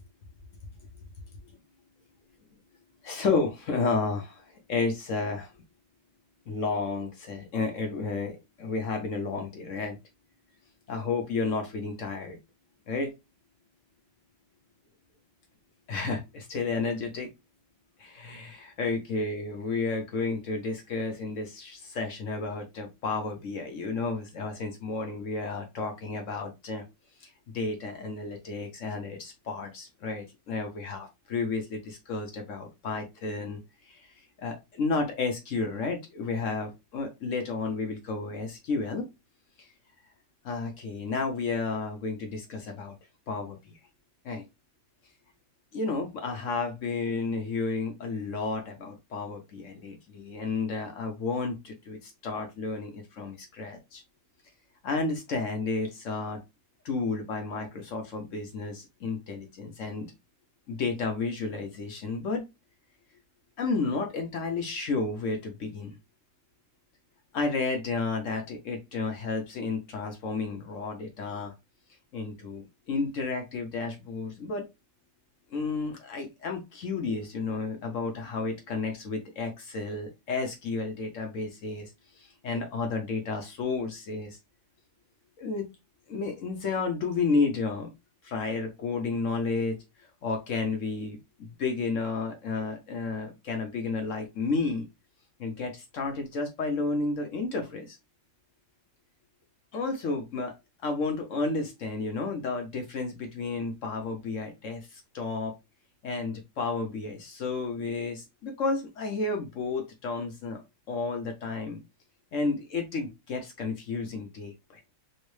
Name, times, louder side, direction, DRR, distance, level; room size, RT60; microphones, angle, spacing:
voice 1, 3.0-5.5 6.5-10.0 10.9-12.4 12.9-13.1 15.9-17.3 18.0-26.8 27.2-27.3 27.5-33.6 33.9-39.1 39.6-39.7 40.4-42.9 43.3-43.8 44.2-44.4 45.7-54.0 54.8-56.4 56.8-60.1 60.7-62.4 63.6-65.9 67.3-71.5 72.1-74.6 75.5-81.9 82.2-84.4 85.4-85.7 86.1-87.9 88.2-89.8 90.2-94.9 95.4-98.0 99.7-100.5 100.8-105.5 106.0-110.6 110.9-111.8 112.3-115.0, left 4 dB, 60° left, 4 dB, 0.8 m, -32 dB
4.4 x 2.1 x 3.2 m, 0.23 s
omnidirectional pair, 2.1 m